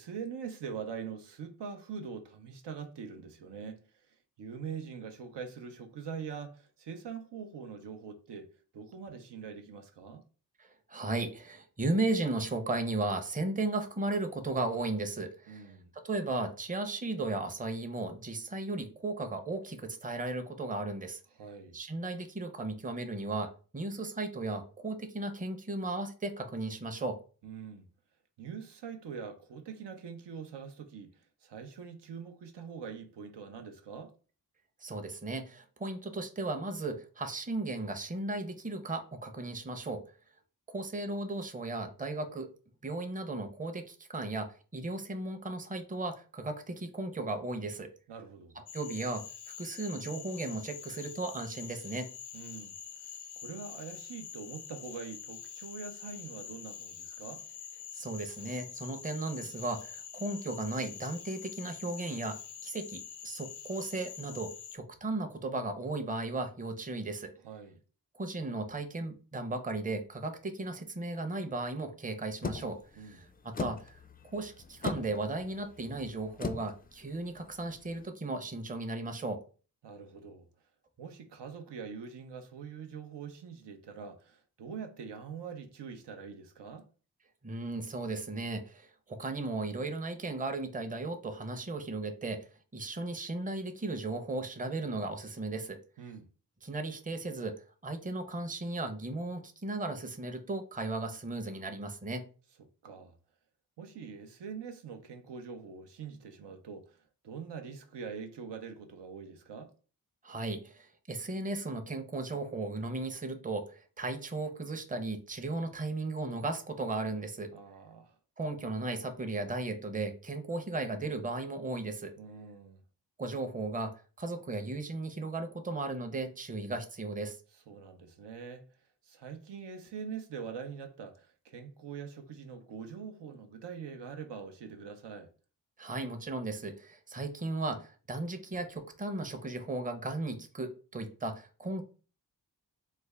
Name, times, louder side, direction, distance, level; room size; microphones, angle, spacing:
voice 1, 0.0-8.5 8.7-10.2 15.5-15.9 21.3-21.8 27.4-27.9 28.4-31.1 31.4-34.1 48.1-48.5 52.3-52.8 53.4-57.4 67.4-67.8 73.0-73.2 79.8-80.5 81.0-86.9 96.0-96.3 102.8-103.1 103.8-109.7 117.5-118.1 122.2-122.8 127.7-128.7 129.0-135.3, right 6 dB, 80° right, 0.6 m, -43 dB
voice 2, 10.6-21.2 21.7-27.2 34.8-40.0 40.7-42.5 42.8-47.9 48.7-49.2 49.6-52.1 57.9-67.3 68.1-74.0 74.3-79.4 87.4-92.4 92.7-95.8 96.6-102.2 110.2-117.5 118.4-122.1 123.2-127.4 135.8-141.8, right 2 dB, 20° right, 0.6 m, -36 dB
Cricket / Frog, 48.7-64.8, left 8 dB, 70° left, 0.6 m, -46 dB
sound 1, 72.4-78.0, left 4 dB, 25° left, 0.4 m, -41 dB
3.3 x 2.1 x 3.4 m
cardioid pair, 45°, 42 cm